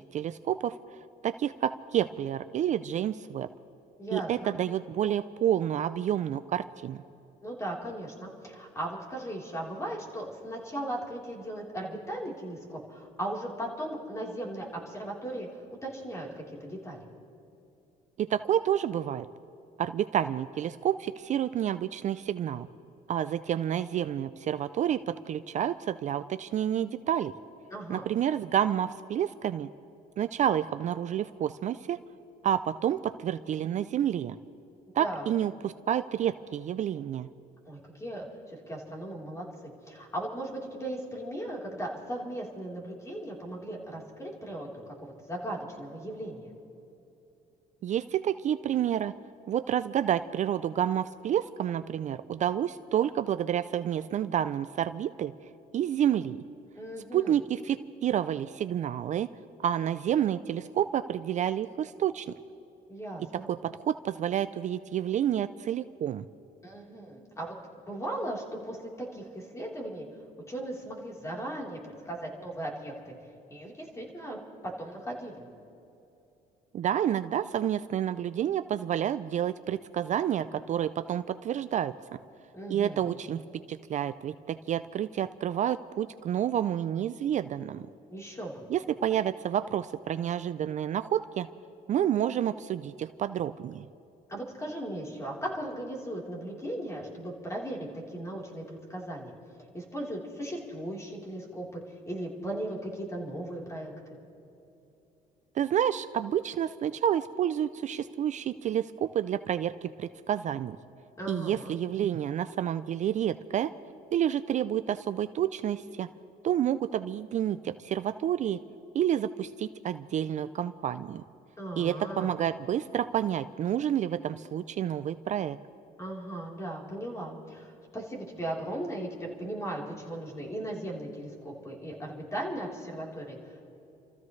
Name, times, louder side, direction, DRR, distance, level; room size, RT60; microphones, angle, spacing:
voice 1, 0.0-3.5 4.1-7.0 18.2-19.3 19.8-22.7 23.1-27.3 27.9-29.7 30.2-32.0 32.4-34.3 34.9-37.3 47.8-49.1 49.5-55.3 55.7-56.4 57.1-59.3 59.6-62.3 63.3-66.3 76.7-81.9 82.7-83.4 83.7-87.8 88.7-91.5 91.9-93.9 105.6-110.8 111.3-113.7 114.1-116.1 116.4-118.6 118.9-121.2 121.8-125.6, right 10 dB, 45° right, 12 dB, 0.4 m, -29 dB
voice 2, 4.0-4.6 7.4-17.0 27.7-28.0 35.0-35.3 37.7-39.5 39.9-46.5 56.8-57.4 62.9-63.5 66.6-67.5 67.8-70.1 70.5-73.1 73.5-74.4 74.8-75.5 82.5-83.2 88.1-88.6 94.3-99.3 99.7-104.2 111.2-111.7 121.6-122.3 126.0-133.6, right 1 dB, 15° left, -2 dB, 3.7 m, -37 dB
30.0 x 14.5 x 3.2 m, 2.8 s
cardioid pair, 110°, 17 cm